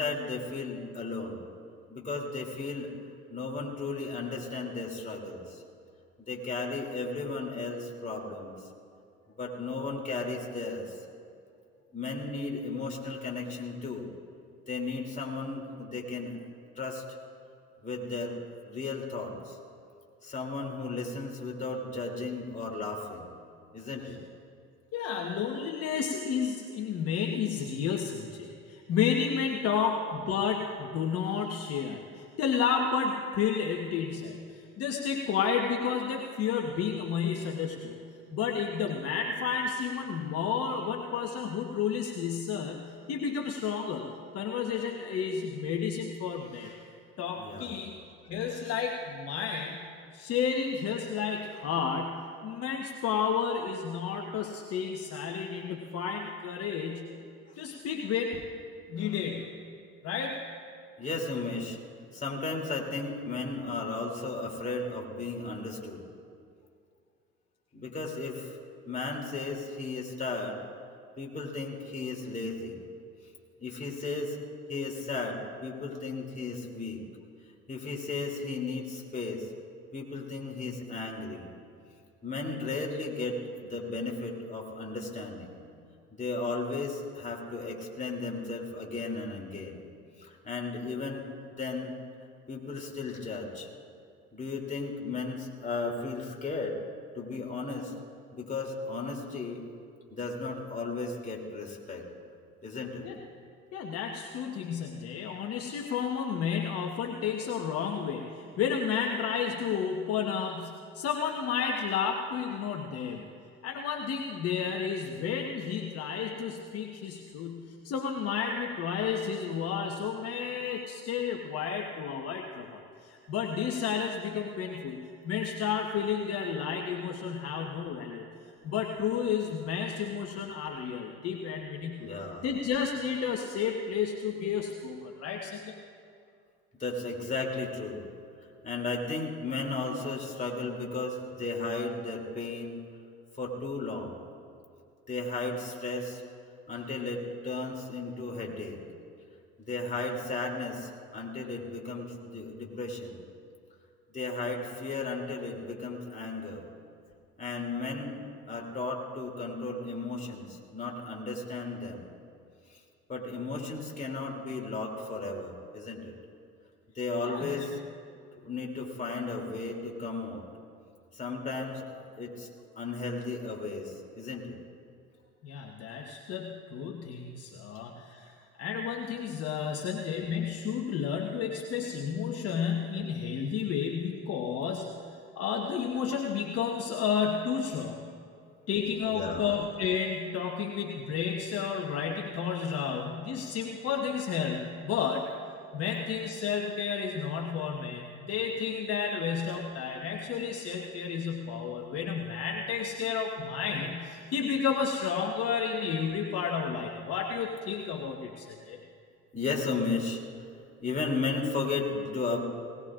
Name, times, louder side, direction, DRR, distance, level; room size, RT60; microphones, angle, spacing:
voice 1, 0.0-1.4 1.9-2.9 3.3-5.6 6.3-8.5 9.4-11.0 11.9-14.1 14.7-16.4 16.7-17.0 17.8-18.3 18.6-19.6 20.2-23.3 23.7-24.2 29.7-29.9 47.4-47.9 61.0-61.8 62.1-66.0 67.7-68.6 68.9-70.6 71.2-72.8 73.6-74.4 74.7-77.0 77.7-79.5 79.9-81.5 82.2-85.6 86.2-89.8 90.2-91.3 91.6-91.9 92.5-93.7 94.3-96.8 97.1-97.9 98.3-99.6 100.1-102.1 102.6-103.1 132.0-132.5 136.8-138.0 138.6-142.8 143.3-144.1 145.1-146.2 146.7-148.8 149.6-153.2 154.1-156.7 157.4-158.2 158.5-162.1 162.7-162.8 163.1-166.1 166.9-167.8 168.3-170.4 171.1-172.5 172.7-174.6 189.1-189.5 209.3-210.2 210.8-212.4, left 3 dB, 25° left, -1 dB, 3.0 m, -35 dB
voice 2, 24.9-38.0 38.3-44.1 44.3-46.8 47.2-48.0 48.2-49.9 50.1-52.2 52.4-57.1 57.6-58.4 58.9-59.5 60.0-60.5 103.0-103.2 103.7-113.2 113.6-132.1 132.4-135.8 167.2-167.7 175.4-178.3 178.6-188.0 188.7-195.3 195.7-208.8, left 7 dB, 55° left, 2 dB, 1.2 m, -31 dB
19.5 x 19.0 x 2.5 m, 2.4 s
hypercardioid pair, 65°, 30 cm